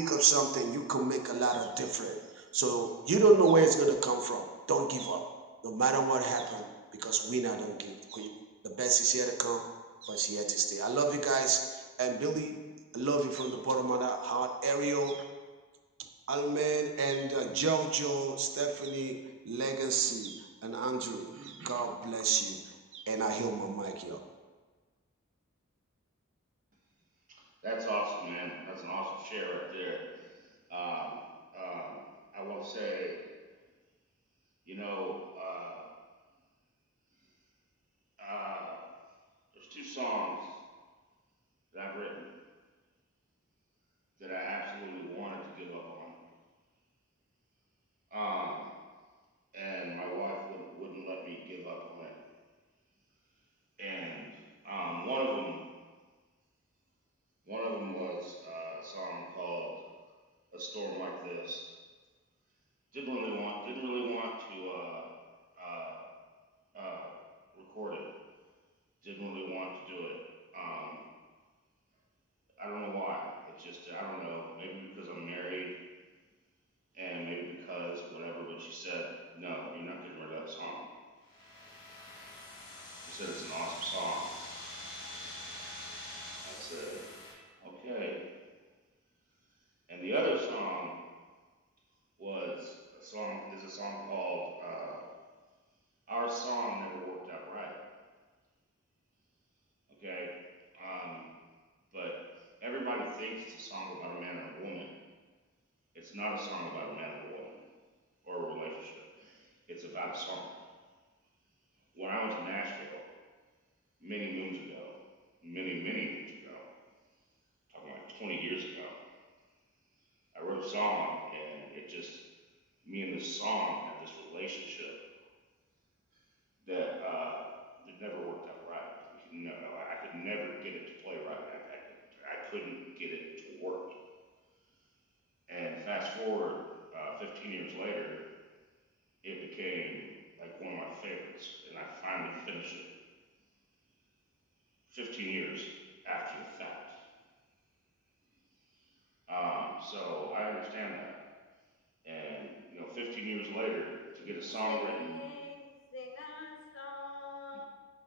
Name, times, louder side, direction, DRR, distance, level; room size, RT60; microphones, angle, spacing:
voice 1, 0.0-5.2 5.6-6.7 6.9-8.4 8.6-9.6 10.0-12.6 12.9-15.2 16.3-19.2 19.4-24.2, right 4 dB, 70° right, 6 dB, 0.5 m, -30 dB
voice 2, 27.6-30.4 30.7-31.3 31.5-32.1 32.3-33.2 34.7-35.9 38.2-38.8 39.5-40.6 41.7-42.3 44.2-46.1 48.1-48.7 49.5-52.2 53.8-55.6 57.5-59.8 60.5-61.7 62.9-65.1 65.6-66.0 66.7-67.1 67.5-68.1 69.0-70.2 70.5-71.0 72.6-75.8 76.9-80.9 83.1-84.3 86.4-87.1 87.6-88.2 89.9-91.0 92.2-95.1 96.1-97.8 100.0-100.3 100.7-101.3 101.9-102.2 102.6-104.9 105.9-107.6 108.2-110.5 111.9-113.0 114.0-114.9 115.4-116.6 117.7-119.0 120.3-122.2 122.8-124.9 126.7-127.5 127.8-131.8 132.2-133.8 135.5-136.6 136.9-138.2 139.2-140.1 140.4-142.9 144.9-145.7 146.0-147.0 149.3-151.1 152.0-155.2, right 1 dB, 40° right, -1 dB, 1.1 m, -39 dB
sound 1, 81.2-87.3, left 1 dB, 45° left, 1.6 m, -46 dB
voice 3, 154.6-157.7, left 3 dB, 65° left, 4 dB, 0.7 m, -43 dB
6.5 x 5.3 x 3.7 m, 1.4 s
head